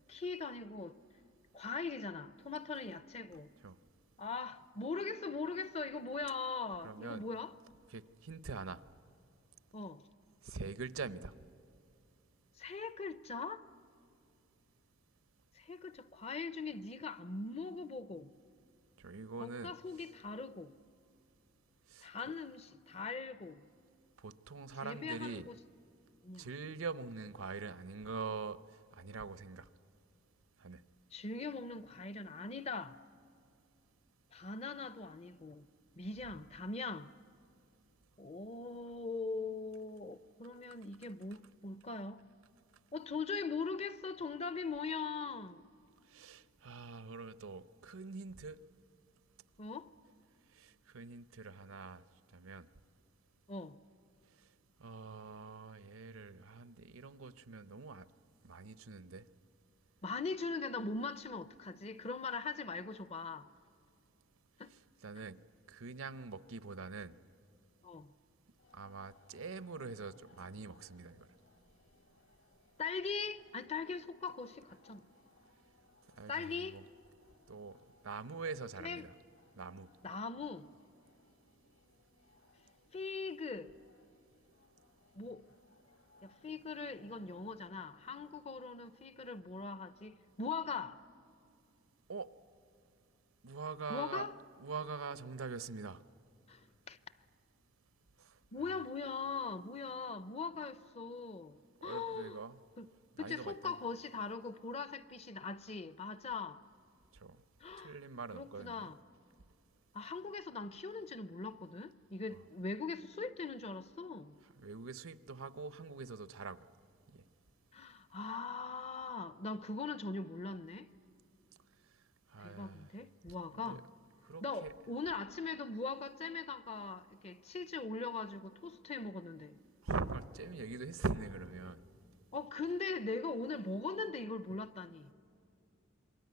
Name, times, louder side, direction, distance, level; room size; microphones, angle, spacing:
voice 1, 0.1-1.0 1.5-3.5 4.2-7.6 9.7-10.0 12.6-13.7 15.5-18.3 19.4-20.7 22.0-23.7 24.8-25.6 26.2-26.5 31.1-33.0 34.3-35.7 36.0-37.1 38.2-42.2 42.9-45.6 49.6-49.9 53.5-53.8 60.0-63.5 64.6-64.7 67.8-68.1 72.8-75.0 76.3-76.8 78.8-79.1 80.0-80.7 82.9-83.7 85.1-85.4 86.2-91.1 93.9-94.4 96.5-97.0 98.5-102.4 102.8-102.9 103.2-106.6 107.6-108.0 108.3-109.0 109.9-114.4 117.7-120.9 122.4-123.8 124.4-129.6 132.3-135.1, left 4 dB, 30° left, 0.6 m, -41 dB
voice 2, 6.8-7.2 7.9-8.8 10.4-11.3 19.0-19.7 21.9-22.1 24.2-25.5 26.3-28.6 28.9-29.7 30.6-30.8 46.1-48.6 50.5-52.0 52.3-52.7 54.8-58.1 58.4-59.3 64.7-65.4 65.7-67.1 68.7-71.3 76.2-76.8 77.5-77.8 78.0-79.1 79.6-79.9 92.1-92.3 93.4-94.3 94.6-96.0 98.2-98.3 101.8-102.6 103.1-103.8 107.1-107.4 107.8-109.0 114.4-116.6 117.1-117.2 122.3-122.9 123.5-123.8 124.2-124.7 129.8-131.8, right 4 dB, 85° right, 0.7 m, -44 dB
sound 1, 68.6-88.3, left 3 dB, 65° left, 2.3 m, -68 dB
27.0 x 22.0 x 9.6 m
head